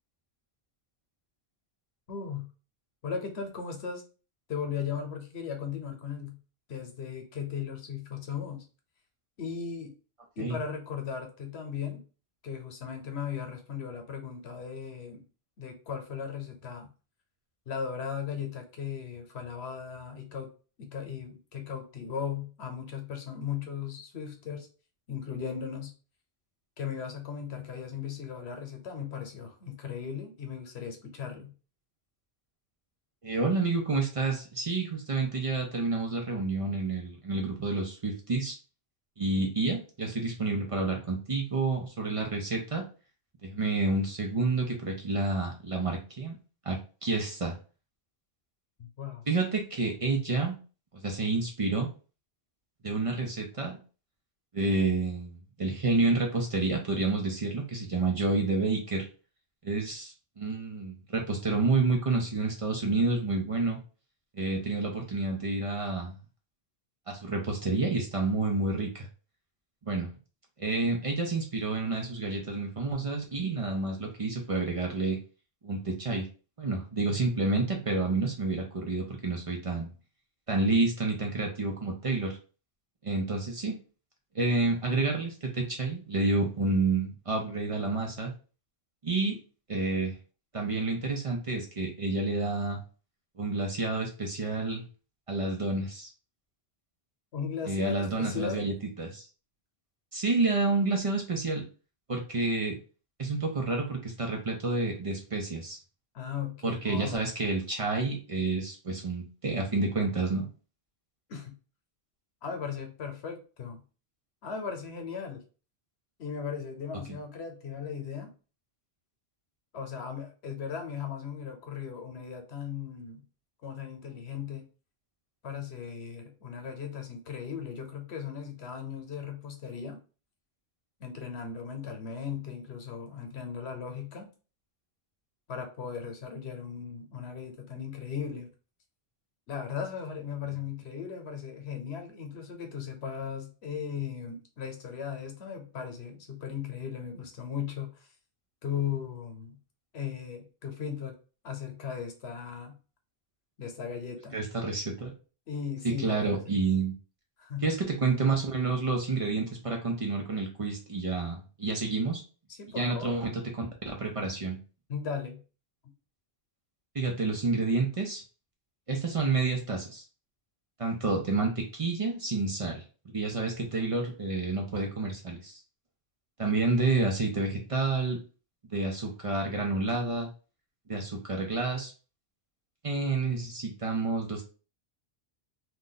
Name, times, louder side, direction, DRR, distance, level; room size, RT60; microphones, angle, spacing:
voice 1, 2.1-2.5 3.0-4.0 4.5-6.4 6.7-8.6 9.4-9.9 10.4-12.0 12.4-15.2 15.6-16.9 17.7-20.5 20.8-24.7 25.1-25.9 26.8-31.5 48.8-49.2 97.3-98.7 106.1-107.2 111.3-111.5 112.4-113.8 114.4-115.4 116.2-118.3 119.7-123.2 123.6-124.7 125.4-130.0 131.0-134.3 135.5-138.5 139.5-148.1 148.6-149.6 149.9-151.2 151.4-152.8 153.6-154.4 155.5-156.4 157.4-157.8 162.5-163.1 164.9-165.4, left 7 dB, 90° left, 5 dB, 1.0 m, -37 dB
voice 2, 33.2-38.6 39.2-42.8 43.4-46.4 46.7-47.5 49.3-50.6 51.0-51.9 52.8-53.8 54.5-59.1 59.6-63.8 64.3-66.2 67.1-69.1 69.8-70.1 70.6-75.2 75.6-76.3 76.6-79.9 80.5-82.4 83.0-83.8 84.3-88.3 89.0-89.4 89.7-90.2 90.5-92.8 93.4-94.8 95.3-96.1 97.7-99.2 100.1-101.6 102.1-102.8 103.2-105.8 106.6-110.5 140.4-140.5 154.3-155.1 155.8-156.9 157.6-162.2 162.8-164.6 166.9-168.2 168.9-170.0 170.8-175.6 176.4-178.2 178.7-180.3 180.9-181.9 182.8-184.5, right 3 dB, 40° right, 1 dB, 0.6 m, -29 dB
2.6 x 2.3 x 3.8 m, 0.35 s
omnidirectional pair, 1.0 m